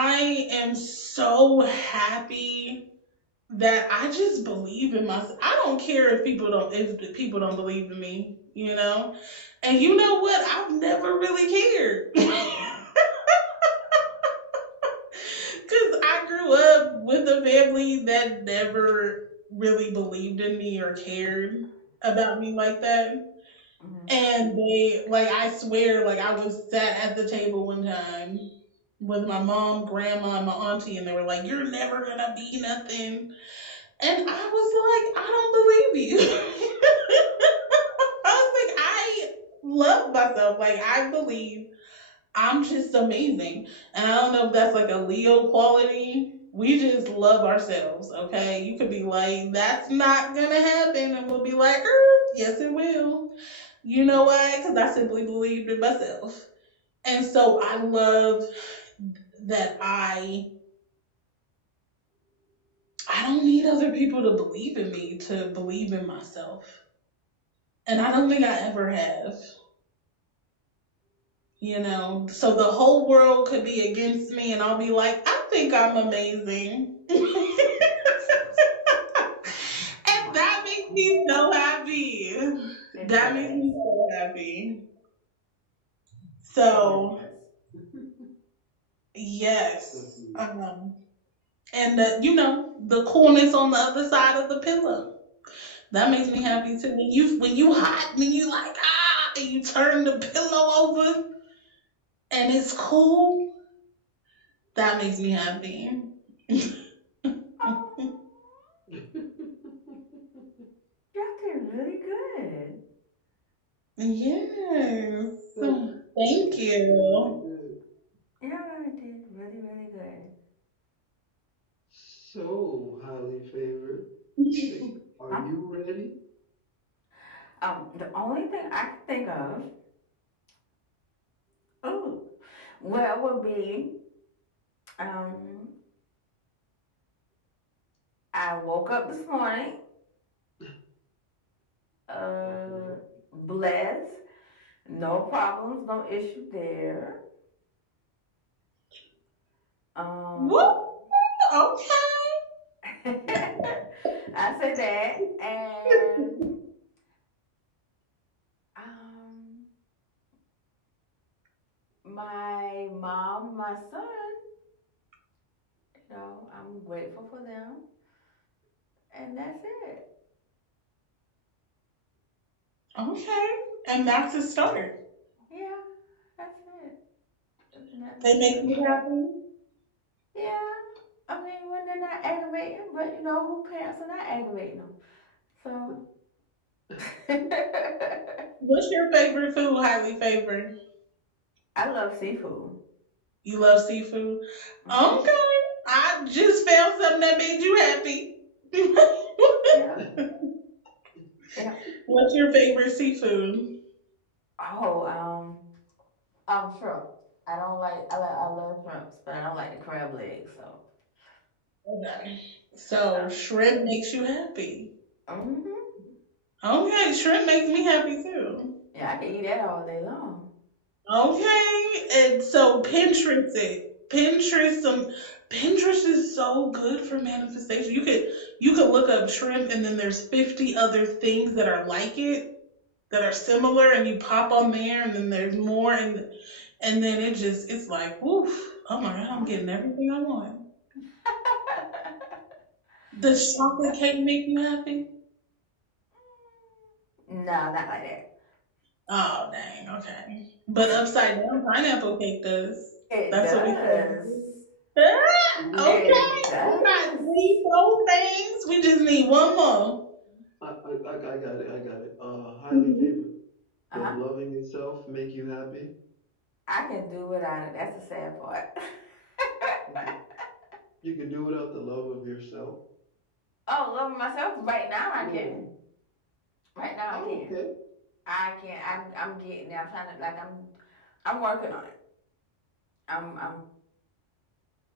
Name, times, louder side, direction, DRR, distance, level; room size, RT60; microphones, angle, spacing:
voice 1, 0.0-2.8 3.5-14.3 14.8-19.1 19.5-21.6 22.0-23.2 24.1-28.5 29.0-39.3 39.6-42.1 42.3-46.3 46.5-56.4 57.0-59.1 59.4-60.4 63.1-66.8 67.9-69.5 71.6-84.8 86.5-87.2 89.1-89.9 90.3-90.9 91.7-95.0 95.5-101.2 102.3-103.3 104.8-106.1 106.5-106.9 107.2-107.3 107.6-107.7 108.0-108.1 114.0-115.3 115.6-115.9 116.2-117.3 124.4-124.9 150.4-150.7 151.1-152.4 155.8-156.5 172.9-174.9 178.2-179.3 188.6-190.7 193.5-198.2 198.7-199.8 201.5-201.6 202.1-203.7 211.9-214.9 216.6-218.7 221.1-223.8 224.1-232.4 233.1-240.6 243.1-245.0 249.1-250.4 250.7-252.7 253.3-254.0 254.2-254.5 255.0-260.0 262.7-263.2, right 2 dB, 60° right, 2 dB, 0.8 m, -22 dB
voice 2, 23.8-24.1 80.6-81.1 83.0-83.6 86.7-87.3 96.4-96.5 107.6-108.6 111.1-112.8 118.4-120.3 125.3-125.4 127.1-129.6 131.8-132.1 132.4-133.9 135.0-135.7 138.3-139.7 142.1-143.0 143.3-144.1 144.4-147.2 149.9-150.5 152.8-156.6 158.7-159.7 162.0-164.4 166.1-167.8 169.1-169.9 175.5-175.8 176.4-176.9 177.9-178.6 178.9-179.0 180.3-180.9 181.3-185.2 185.6-186.0 187.0-188.3 191.8-192.7 194.8-195.2 199.7-200.0 201.6-201.7 204.6-205.6 206.5-207.0 207.5-210.7 211.2-211.4 213.1-213.3 215.3-215.8 218.9-220.5 239.3-239.5 241.0-242.0 242.9-243.2 243.8-243.9 246.1-246.9 247.3-248.2 250.8-250.9 253.1-254.3 255.8-257.2 260.3-260.4 263.9-264.1 266.7-270.5 273.7-275.6 276.8-277.4 278.3-281.8 283.1-283.6, left 1 dB, 60° left, -3 dB, 1.2 m, -32 dB
voice 3, 87.7-88.3 89.9-90.6 108.9-110.7 115.6-115.8 116.2-116.6 116.9-117.8 121.9-124.0 124.7-124.8 125.2-126.1 140.6-140.7 142.4-142.9 153.3-153.4 174.6-174.8 178.6-178.8 186.9-187.0 187.4-187.5 199.9-200.1 201.1-201.2 202.1-202.2 222.8-223.0 255.6-255.9 260.6-263.3 263.9-265.9 270.0-270.1 271.0-272.7 275.2-275.6 277.1-277.7, right 2 dB, 10° left, -2 dB, 0.5 m, -35 dB
2.8 x 2.6 x 3.5 m, 0.66 s
omnidirectional pair, 1.3 m